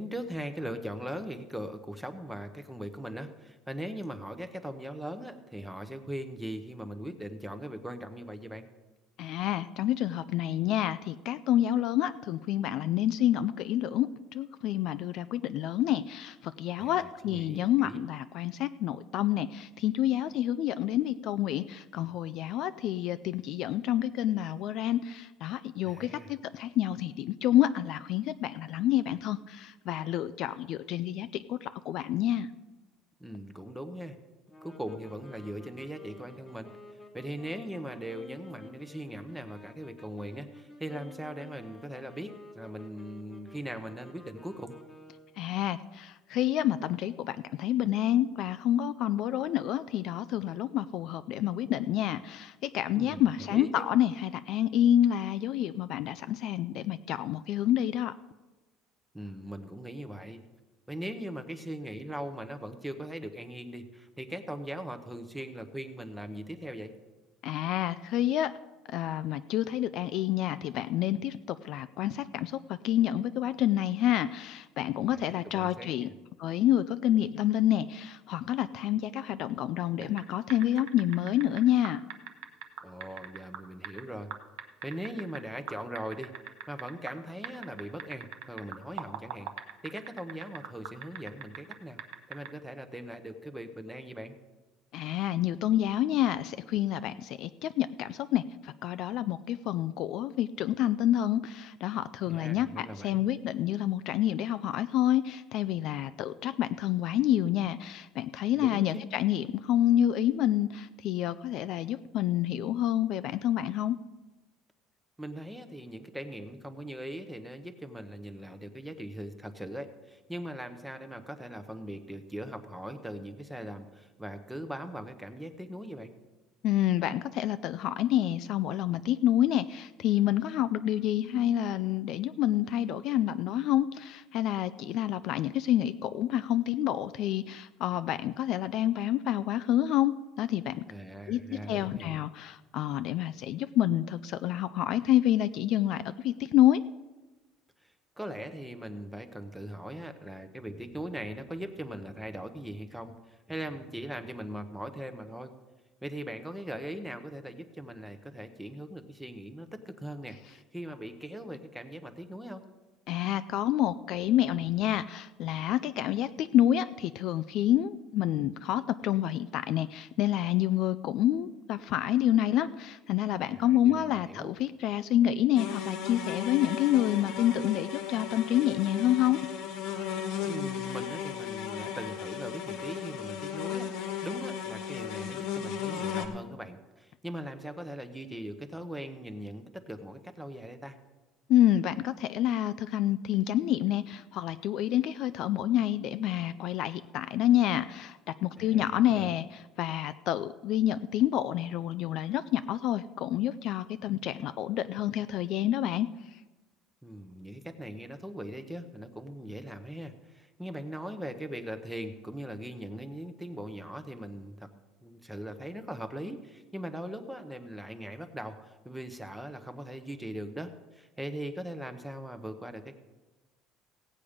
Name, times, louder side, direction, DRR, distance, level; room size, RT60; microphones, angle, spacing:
voice 1, 0.0-8.7 16.8-18.0 25.8-26.3 33.2-34.2 34.6-36.7 37.1-44.7 52.9-53.9 59.1-60.4 60.9-66.9 75.0-76.1 82.8-84.3 84.8-86.3 86.7-89.5 89.8-92.0 92.3-94.3 102.2-103.3 108.5-109.0 115.2-126.1 140.9-142.2 147.8-147.9 148.2-155.5 156.0-162.6 173.5-174.5 180.4-191.0 198.6-199.4 207.0-214.7 215.0-222.9, equal, 5° right, 9 dB, 0.8 m, -40 dB
voice 2, 9.2-32.5 45.4-58.1 67.4-68.5 68.9-76.1 76.4-82.0 94.9-114.0 126.6-140.8 141.3-146.8 163.1-179.4 191.5-206.1, left 12 dB, 50° left, 13 dB, 0.3 m, -28 dB
sound 1, 34.5-45.5, left 1 dB, 15° left, 1.2 m, -52 dB
sound 2, 80.0-80.2 80.5-84.0 84.3-85.4 85.7-87.2 87.4-91.7 92.0-92.5, right 10 dB, 90° right, 1.0 m, -40 dB
sound 3, 175.6-186.3, left 8 dB, 70° left, 1.4 m, -36 dB
16.5 x 8.5 x 5.1 m, 1.2 s
cardioid pair, 170°, 0 cm